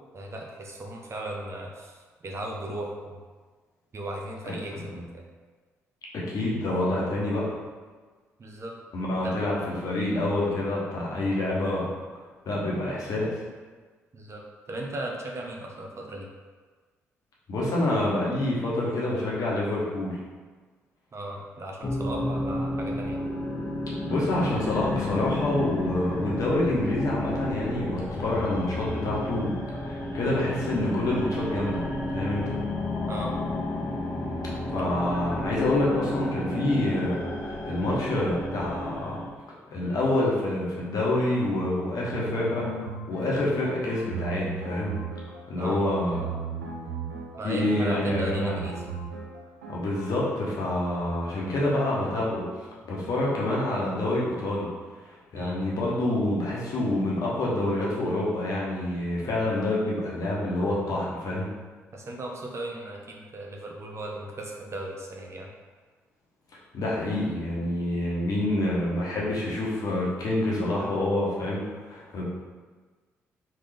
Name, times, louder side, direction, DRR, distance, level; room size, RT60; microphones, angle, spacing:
voice 1, 0.1-3.2 3.9-4.7 5.1-5.2 8.4-8.7 9.2-9.4 14.1-14.4 14.7-16.3 21.1-23.2 33.1-33.3 34.8-34.9 45.6-45.9 47.4-48.8 55.3-55.6 61.9-65.5, right 1 dB, 40° right, 0 dB, 0.8 m, -37 dB
voice 2, 6.1-7.5 8.9-11.9 12.5-13.3 17.5-20.2 24.0-29.5 29.9-31.9 32.1-32.6 34.7-37.2 37.4-39.2 39.7-42.7 43.1-45.0 45.5-46.2 47.4-48.6 49.7-52.4 52.9-54.7 55.3-61.5 66.7-72.2, left 1 dB, 55° left, -5 dB, 1.2 m, -27 dB
sound 1, 21.8-39.3, left 1 dB, 35° left, 0.9 m, -31 dB
sound 2, 42.1-50.0, right 5 dB, 85° right, 0.5 m, -37 dB
3.8 x 3.7 x 3.3 m, 1.4 s
figure-of-eight pair, 40°, 7 cm